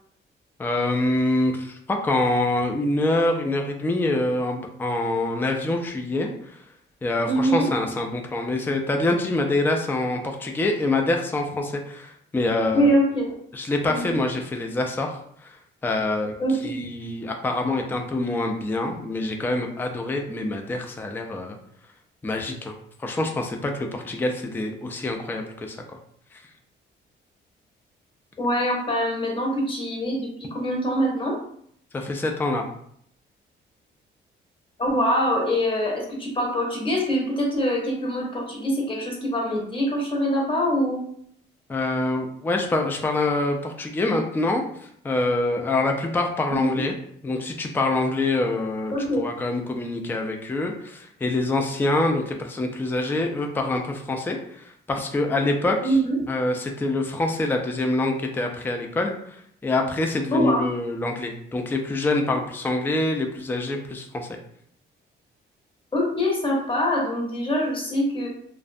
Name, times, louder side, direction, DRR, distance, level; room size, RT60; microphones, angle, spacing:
voice 1, 0.6-6.6 7.0-12.9 13.5-15.6 15.8-16.3 16.6-21.6 22.2-22.7 23.0-25.8 31.9-32.6 41.7-46.9 47.2-55.9 56.3-64.3, left 2 dB, 10° left, 3 dB, 0.3 m, -25 dB
voice 2, 7.3-7.7 12.7-13.3 13.9-14.0 16.4-16.7 28.4-31.4 34.8-41.1 46.5-46.7 48.9-49.2 55.8-56.2 60.3-60.6 65.9-68.3, equal, 25° left, -1 dB, 0.8 m, -24 dB
2.3 x 2.1 x 2.5 m, 0.66 s
cardioid pair, 90°, 20 cm